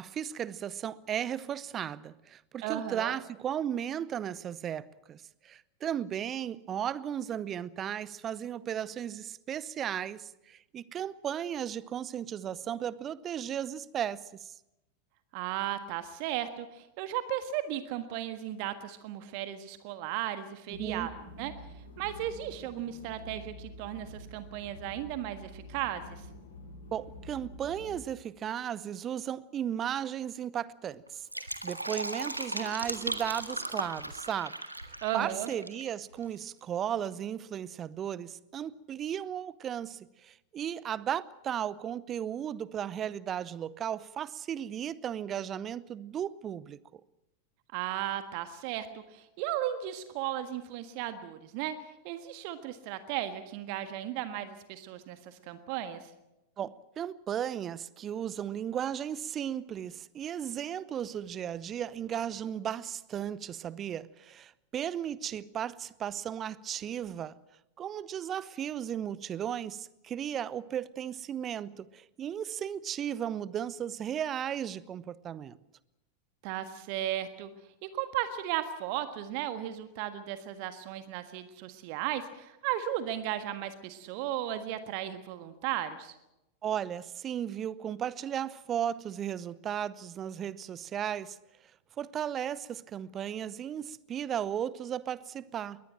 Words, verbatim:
a fiscalização é reforçada, porque o Aham. tráfego aumenta nessas épocas. Também, órgãos ambientais fazem operações especiais e campanhas de conscientização para proteger as espécies. Ah, tá certo. Eu já percebi campanhas em datas como férias escolares e feriados, Uhum. né? Mas existe alguma estratégia que torne essas campanhas ainda mais eficazes? Bom, campanhas eficazes usam imagens impactantes, depoimentos reais e dados claros, sabe? Aham. Parcerias com escolas e influenciadores ampliam o alcance e adaptar o conteúdo para a realidade local facilita o engajamento do público. Ah, tá certo. E além de escolas e influenciadores, né? Existe outra estratégia que engaja ainda mais as pessoas nessas campanhas? Bom, campanhas que usam linguagem simples e exemplos do dia a dia engajam bastante, sabia? Permitir participação ativa, como desafios e mutirões, cria o pertencimento e incentiva mudanças reais de comportamento. Tá certo. E compartilhar fotos, né? O resultado dessas ações nas redes sociais ajuda a engajar mais pessoas e atrair voluntários? Olha, sim, viu? Compartilhar fotos e resultados nas redes sociais fortalece as campanhas e inspira outros a participar.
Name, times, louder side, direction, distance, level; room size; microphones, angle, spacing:
voice 1, 0.0-14.5 20.7-21.1 26.9-31.2 31.6-34.6 34.9-47.0 56.6-67.4 67.8-75.6 86.6-91.4 92.0-95.8, right 9 dB, 25° right, 0.8 m, -35 dB
voice 2, 2.6-3.1 15.3-21.1 21.4-21.5 22.0-26.2 35.0-35.5 47.7-51.8 52.0-56.1 76.4-77.5 77.8-86.1, right 12 dB, 45° right, 1.5 m, -35 dB
sound 1, 20.7-28.0, equal, 65° left, 5.6 m, -48 dB
Fill (with liquid), 31.1-35.9 36.1-36.2, right 1 dB, 85° right, 1.7 m, -37 dB
22.0 x 19.0 x 7.6 m
figure-of-eight pair, 90°, 0 cm